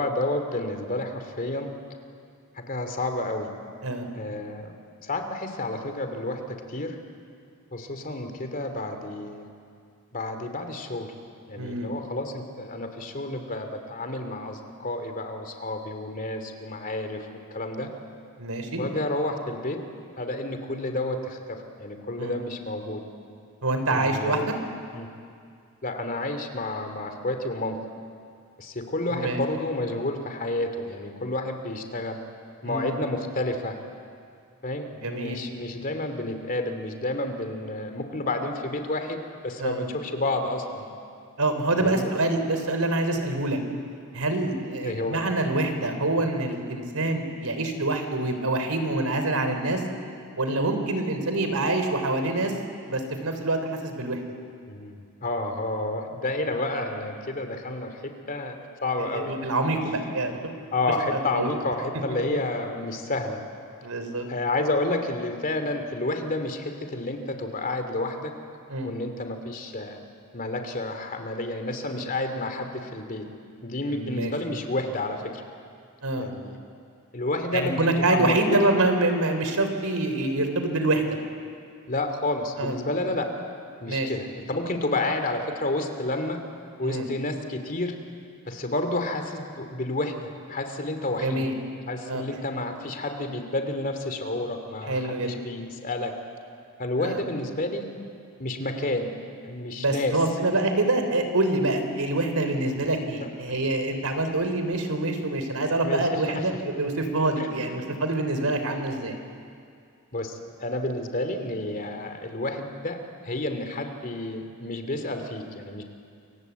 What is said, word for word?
دوت بالنسبة لي حرفيا حاجة صعبة قوي. آه. آه، ساعات بحس على فكرة بالوحدة كتير، خصوصا كده بعد بعد بعد الشغل. يعني اللي هو خلاص انت انا في الشغل ب- بتعامل مع اصدقائي بقى واصحابي وناس ومعارف والكلام ده، ماشي. واجي اروح في البيت الاقي ان كل دوت اختفى، يعني كل ده مش موجود. هو أنت عايش ال... لوحدك؟ مم. لا انا عايش مع مع اخواتي ومامتي، بس كل واحد ماشي. برضه مشغول في حياته، يعني كل واحد بيشتغل، مواعيدنا إمم. مختلفة. فاهم؟ جميل. مش مش دايما بنتقابل، مش دايما بن ممكن نبقى قاعدين في بيت واحد بس ما آه. بنشوفش بعض اصلا. آه، ما هو ده بقى فاهمني؟ السؤال ده السؤال اللي أنا عايز أسأله لك، هل آآ ايه هو؟ معنى الوحدة هو إن الإنسان يعيش لوحده ويبقى وحيد ومنعزل عن الناس، والّا ممكن الإنسان يبقى عايش وحواليه ناس، بس في نفس الوقت حاسس بالوحدة؟ إمم. آه، آه، ده هنا بقى كده دخلنا في حتّة صعبة أوي. ال العميق بقى، يعني شُفت آه، خُش بقى في حتّة العميق. عميقة وحتّة اللي هي مش سهلة. بالضبط. آآ عايز أقول لك اللي فعلًا الوِحدة مش حتّة اللي أنت تبقى قاعد لوحدك إمم. وإن أنت ما فيش ما لكش ح ما ل يعني مثلًا مش قاعد مع حد في البيت، دي م بالنسبة لي ماشي. مش وِحدة على فكرة. آه. يعني الوِحدة يعني ممكن كونك تبقى قاعد وحيد ده ما برضه. ما ما ما مش شرط ي يرتبط بالوحدة. لأ خالص، آه. بالنسبة لي أنا لأ، مش ماشي. كده. أنت ممكن تبقى قاعد على فكرة وسط لمّة، إمم. وسط ناس كتير، بس برضه حاسس ب بالوحدة، حاسس إن أنت وحيد، جميل. حاسس آه. إن أنت ما فيش حد بيتبادل نفس شعورك، ما حلو حدش جدًا. بيسألك. فالوحدة آه. بالنسبة لي مش مكان، مش بس ناس. نُقف هنا بقى كده، آآ قُل لي بقى الوحدة بالنسبة لك إيه؟ هي أنت عمّال تقول لي مش، ومش، ومش، أنا عايز أعرف بقى ماشي. الوحدة أ اوصفها لي، يعني اوصفها لي بالنسبة لك عاملة إزاي؟ بُص، أنا بالنسبة لي إن الوحدة هي إن حد مش بيسأل فيك، يعني مش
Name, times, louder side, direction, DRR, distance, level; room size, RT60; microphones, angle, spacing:
voice 1, 0.0-1.7 2.6-3.5 4.1-4.7 5.0-7.0 7.7-9.5 10.1-11.1 11.5-17.9 18.8-19.8 20.2-23.0 23.9-24.5 24.9-25.1 25.8-27.8 28.6-32.2 32.6-33.8 34.6-40.9 41.8-42.1 44.8-45.2 54.7-59.3 59.8-60.1 60.7-63.4 64.3-68.3 68.8-70.0 70.3-73.3 73.6-75.4 76.2-76.6 77.1-78.7 81.9-83.3 83.8-86.4 86.8-87.9 88.4-91.5 91.9-96.1 96.8-97.8 98.4-99.1 99.4-100.2 100.6-100.7 103.2-103.3 105.8-106.1 107.4-107.8 110.1-113.0 113.2-115.8, left 2 dB, 40° left, 6 dB, 2.8 m, -30 dB
voice 2, 11.6-11.9 18.4-18.8 22.2-22.4 23.6-24.5 29.1-29.4 32.6-33.0 35.0-35.4 39.6-39.9 41.4-43.6 44.1-49.8 50.4-52.5 52.9-54.3 59.0-60.5 61.1-61.5 62.1-62.4 63.8-64.3 68.7-68.9 73.9-74.3 76.0-76.3 77.5-81.2 82.6-82.7 83.8-84.1 86.8-87.1 91.2-91.5 92.1-92.2 94.9-95.3 97.0-97.2 99.8-109.2, right 2 dB, 80° right, 7 dB, 3.7 m, -26 dB
28.5 x 25.0 x 8.3 m, 2.3 s
head